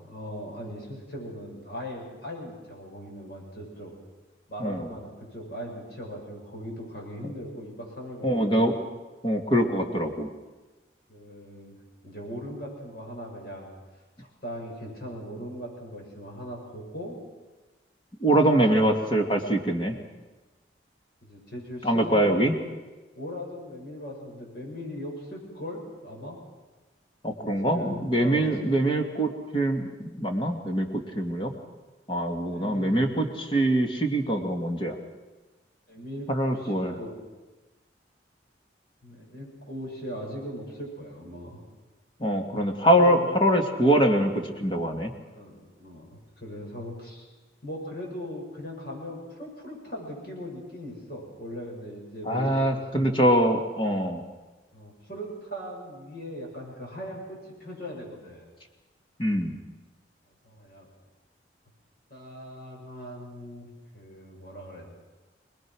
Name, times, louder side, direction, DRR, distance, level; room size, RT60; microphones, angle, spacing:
voice 1, 0.0-3.9 4.5-8.7 11.1-11.8 12.0-13.7 14.2-17.2 18.4-18.8 21.2-22.6 23.1-26.4 27.4-28.7 32.5-33.0 35.9-37.3 39.0-41.6 43.0-43.4 45.0-47.3 47.6-53.1 54.7-58.5 60.4-60.9 62.1-64.9, equal, 55° left, -1 dB, 7.5 m, -39 dB
voice 2, 8.2-8.8 9.2-10.3 18.2-20.0 21.8-22.5 27.2-31.5 32.1-35.0 36.3-36.9 42.2-45.1 52.3-54.2 59.2-59.5, right 1 dB, 25° left, 3 dB, 2.4 m, -24 dB
26.5 x 20.0 x 6.3 m, 1.2 s
head